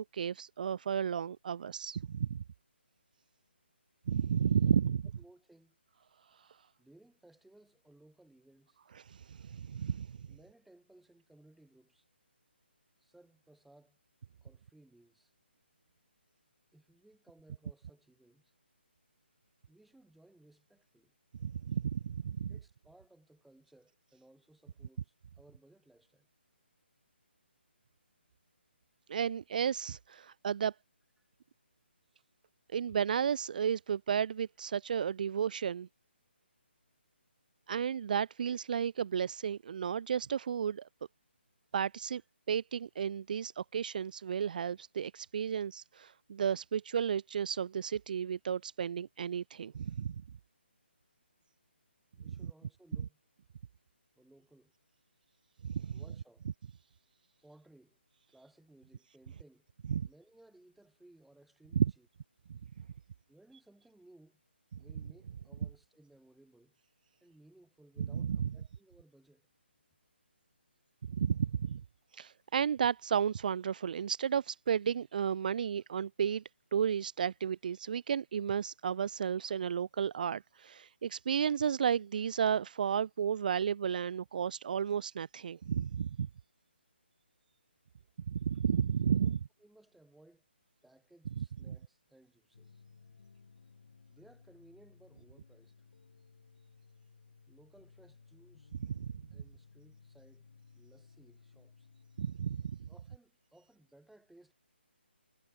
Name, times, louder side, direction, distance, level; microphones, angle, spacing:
voice 1, 0.0-2.4 4.1-5.0 9.1-10.2 21.4-22.5 29.1-30.7 32.7-35.9 37.7-40.9 41.7-42.2 42.5-50.2 55.6-56.0 59.9-60.0 61.8-61.9 68.1-68.5 71.1-71.8 72.1-76.4 76.7-86.3 88.3-89.4 99.0-99.1 102.2-102.9, right 8 dB, 45° right, 0.5 m, -33 dB
voice 2, 5.2-5.8 6.8-8.8 10.3-12.1 13.0-14.0 14.4-15.3 16.7-18.5 19.7-21.1 22.5-26.3 31.2-31.3 32.1-32.3 52.1-53.2 54.2-54.7 55.9-56.5 57.4-58.0 58.3-59.7 60.1-62.1 63.3-64.4 64.8-66.8 67.2-69.5 89.2-89.3 89.6-90.5 90.8-92.8 94.1-95.7 97.5-98.7 99.3-100.4 100.7-101.9 102.9-104.5, right 1 dB, ahead, 3.9 m, -62 dB
sound 1, 92.5-102.2, left 5 dB, 65° left, 6.7 m, -60 dB
figure-of-eight pair, 155°, 6 cm